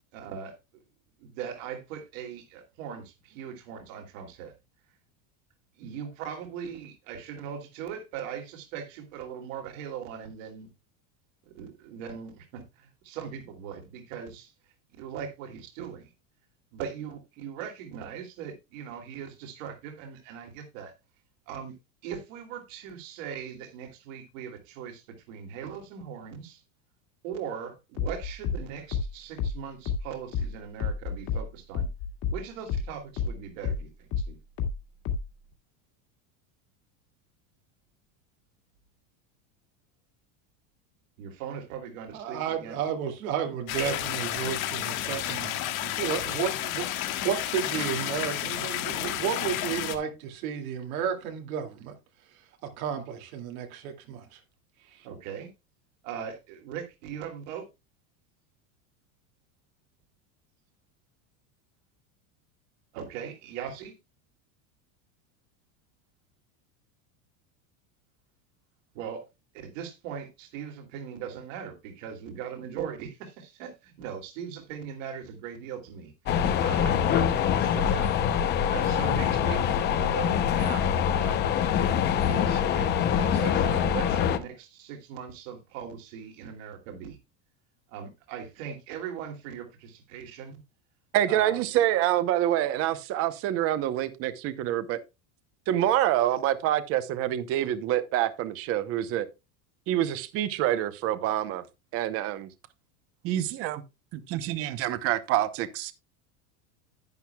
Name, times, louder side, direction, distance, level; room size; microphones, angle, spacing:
voice 1, 0.1-0.5 1.2-4.5 5.8-10.7 11.5-14.5 15.0-16.1 16.7-20.9 21.5-21.7 22.0-26.6 27.2-31.9 32.3-34.4 41.2-42.8 43.4-43.5 55.0-55.5 56.0-57.7 62.9-64.0 68.9-69.3 69.6-78.1 78.7-81.6 82.3-87.2 87.9-90.6 91.3-91.6, right 8 dB, 65° right, 2.8 m, -40 dB
sound 1, 28.0-32.9 33.2-35.4, left 6 dB, 45° left, 2.1 m, -30 dB
voice 2, 42.1-51.9 52.6-54.4 55.0-55.1, right 8 dB, 80° right, 2.4 m, -32 dB
sound 2, 43.7-50.0, left 12 dB, 85° left, 1.9 m, -31 dB
sound 3, 76.3-84.4, left 8 dB, 25° left, 0.6 m, -24 dB
voice 3, 91.1-95.0 95.7-99.3 99.9-101.6 101.9-102.5 103.2-103.8 104.1-105.9, right 12 dB, 35° right, 0.8 m, -26 dB
10.5 x 10.0 x 2.3 m
supercardioid pair, 170°, 41 cm